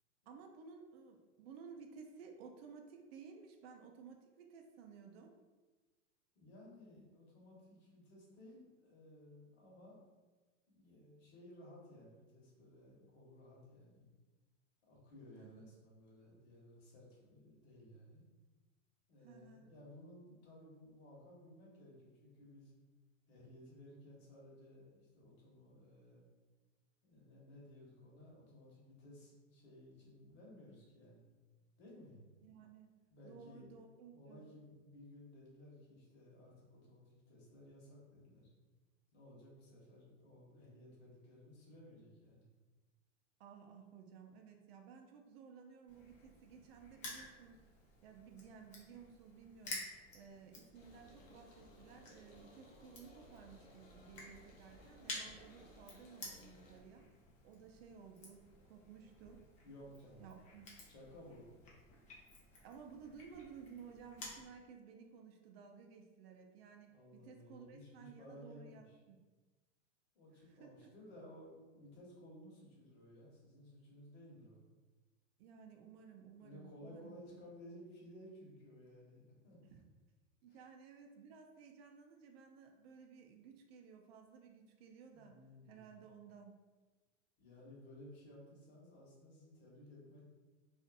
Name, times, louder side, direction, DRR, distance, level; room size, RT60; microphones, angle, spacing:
voice 1, 0.3-5.3 15.3-15.8 19.2-19.7 32.4-32.9 33.2-34.5 43.4-47.6 48.0-57.1 57.4-59.5 60.2-60.7 62.6-69.2 70.5-70.9 75.4-77.5 79.7-79.8 80.4-85.4 85.7-86.6, right 6 dB, 55° right, 3 dB, 0.5 m, -56 dB
voice 2, 6.3-10.0 10.7-14.1 14.8-18.2 19.1-22.7 23.3-26.3 27.0-31.2 31.8-32.2 33.1-33.7 34.1-38.5 39.1-42.5 59.6-60.3 60.8-61.5 66.9-69.0 70.1-74.6 76.4-79.6 80.5-80.7 85.1-85.9 87.4-90.2, left 1 dB, 55° left, -4 dB, 1.2 m, -57 dB
Crushing, 45.9-64.4, left 2 dB, 20° left, 0.5 m, -53 dB
sound 1, 50.7-56.8, left 1 dB, 90° left, 0.7 m, -61 dB
2.5 x 2.5 x 2.4 m, 1.2 s
hypercardioid pair, 120°, 39 cm